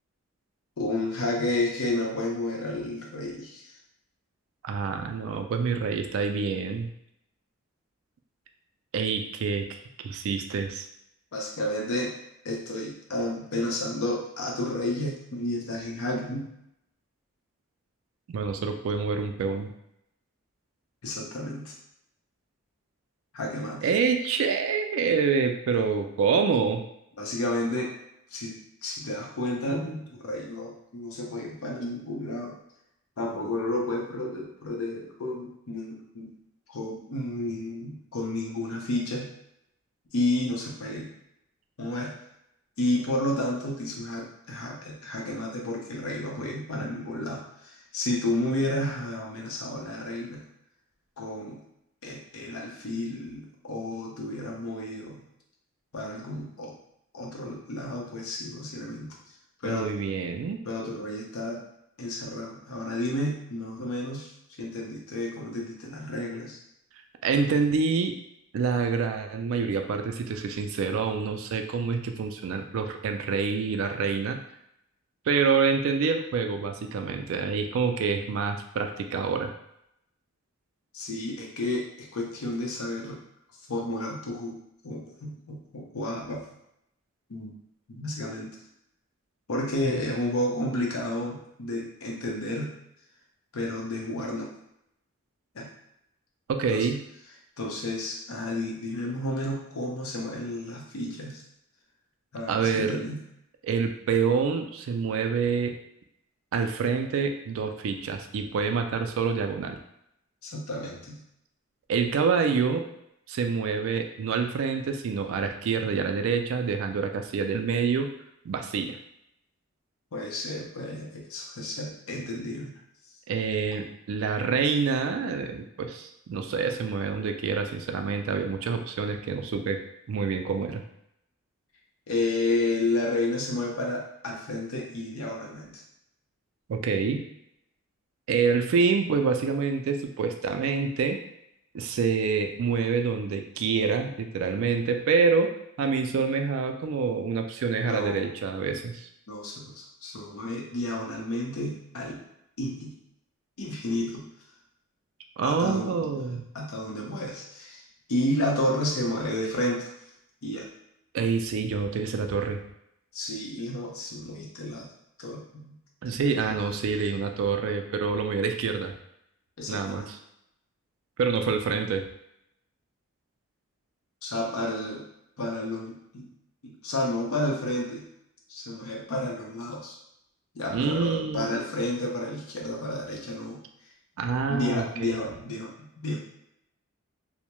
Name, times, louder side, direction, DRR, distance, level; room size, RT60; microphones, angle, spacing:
voice 1, 0.8-3.6 11.3-12.1 12.4-16.5 21.0-21.7 23.3-23.9 27.2-27.9 28.3-32.6 33.2-36.3 36.7-39.3 40.1-41.1 41.8-42.2 42.8-50.4 51.2-51.6 52.0-55.2 55.9-56.8 57.1-59.2 59.6-59.9 60.6-61.6 62.0-64.3 64.6-66.6 67.4-67.5 80.9-83.2 83.7-84.6 84.8-86.5 87.3-87.5 87.9-88.6 89.5-92.7 93.5-94.5 95.5-95.7 96.7-96.9 97.6-101.4 102.3-103.2 110.4-111.2 120.1-122.7 132.1-135.8 147.8-148.3 149.3-152.2 152.6-153.0 153.6-154.2 155.4-157.8 158.1-159.9 160.4-160.7 163.1-164.9 165.2-165.7 166.3-166.6 169.6-170.1 174.2-175.0 175.4-176.3 176.6-178.1 178.5-180.0 180.5-183.6 184.5-186.2, left 1 dB, 90° left, -1 dB, 0.6 m, -31 dB
voice 2, 4.6-6.9 8.9-9.8 10.0-10.9 18.3-19.7 23.8-26.8 59.6-60.6 67.2-68.2 68.5-74.4 75.3-79.5 89.8-90.0 96.5-97.0 102.5-103.0 103.6-105.8 106.5-109.8 111.9-112.9 113.3-118.1 118.5-119.0 123.3-129.8 130.1-130.8 136.7-137.2 138.3-141.2 141.7-145.5 145.8-149.1 155.4-156.4 161.1-162.6 166.0-168.9 169.7-170.2 171.2-172.1 180.7-181.5 184.2-185.3, right 5 dB, 75° right, 5 dB, 0.3 m, -27 dB
2.2 x 2.1 x 2.9 m, 0.79 s
head